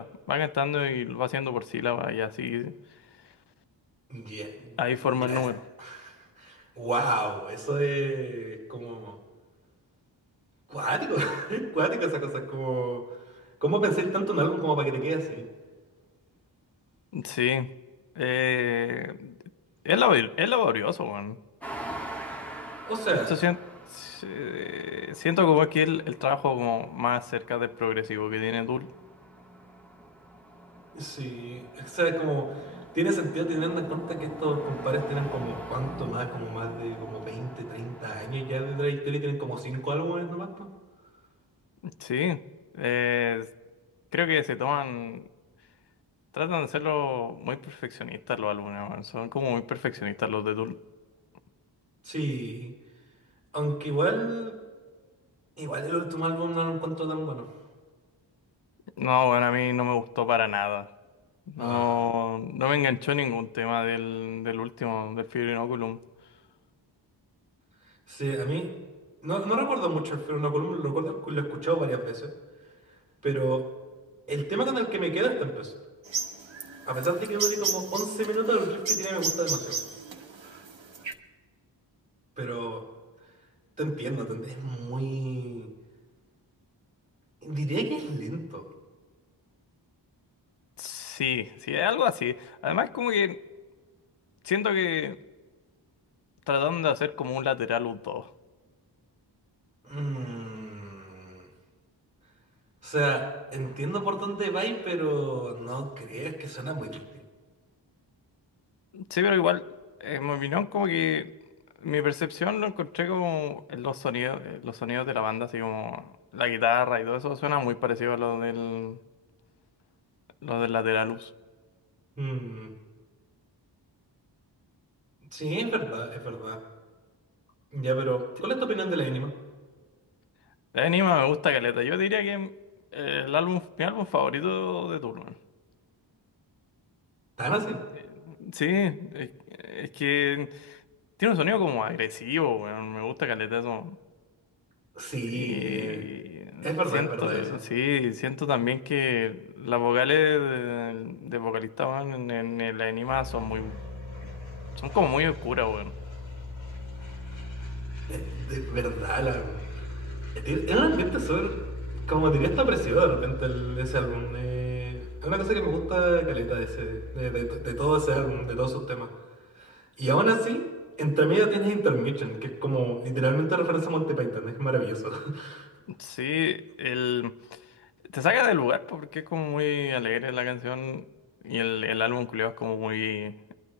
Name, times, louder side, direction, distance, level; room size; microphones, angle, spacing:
voice 1, 0.0-2.7 4.8-5.6 17.1-17.7 18.2-19.3 19.8-21.4 23.1-23.6 23.9-28.9 41.8-42.4 42.8-43.5 44.1-45.2 46.3-50.8 59.0-60.9 61.5-66.0 90.8-93.4 94.4-95.2 96.5-98.3 108.9-109.6 110.0-111.3 111.8-119.0 120.4-121.3 130.7-132.5 132.9-135.3 138.1-139.3 139.6-140.8 141.2-144.0 145.3-146.7 146.9-153.8 154.8-155.9 176.0-177.3 178.1-181.0 181.4-183.3, left 8 dB, 65° left, 0.6 m, -27 dB
voice 2, 4.1-4.7 5.3-5.4 5.8-6.1 6.4-9.2 10.7-13.0 13.6-15.4 22.8-23.3 30.9-40.7 52.0-52.7 53.5-54.5 55.6-57.4 61.6-62.0 68.1-68.7 69.2-72.2 73.2-73.6 74.3-75.7 76.9-79.8 82.4-82.8 83.8-85.7 87.4-88.6 99.9-101.5 102.8-107.0 122.2-122.7 125.3-126.6 127.7-129.3 137.4-137.8 145.0-146.0 146.6-147.6 158.1-159.6 160.4-161.5 162.1-169.1 169.6-170.6 171.0-175.7, right 2 dB, 15° right, 4.6 m, -29 dB
sound 1, 21.6-38.8, right 1 dB, 5° left, 2.0 m, -43 dB
sound 2, 76.1-81.1, right 4 dB, 80° right, 1.5 m, -31 dB
sound 3, 153.1-168.7, left 1 dB, 80° left, 3.6 m, -38 dB
24.5 x 12.0 x 3.1 m
wide cardioid pair, 95°, 44 cm